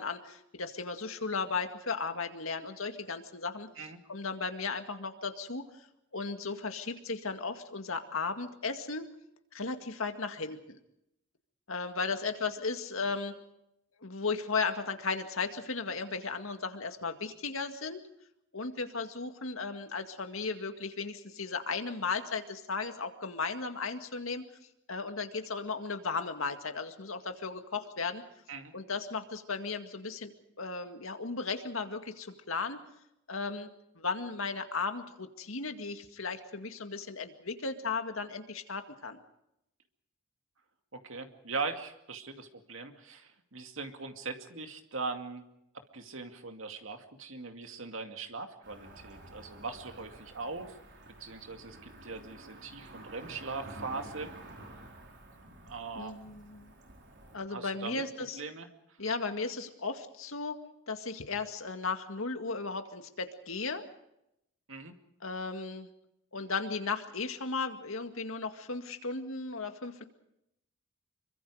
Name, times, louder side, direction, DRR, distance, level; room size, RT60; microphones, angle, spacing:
voice 1, 0.0-5.6 6.1-9.1 9.5-10.8 11.7-13.4 14.0-18.1 18.5-24.4 24.9-28.2 28.7-30.3 30.6-32.8 33.3-33.7 34.0-39.2 55.9-56.7 57.3-58.4 59.0-60.6 60.9-63.8 65.2-65.9 66.3-70.0, left 4 dB, 75° left, 6 dB, 2.1 m, -35 dB
voice 2, 40.9-45.4 45.9-50.8 51.2-54.3 55.7-56.1 57.5-58.7 64.7-64.9, right 4 dB, 70° right, 5 dB, 2.4 m, -40 dB
Cricket / Motor vehicle (road), 48.6-57.4, right 1 dB, 55° right, 4.4 m, -50 dB
26.5 x 24.0 x 5.0 m, 0.81 s
head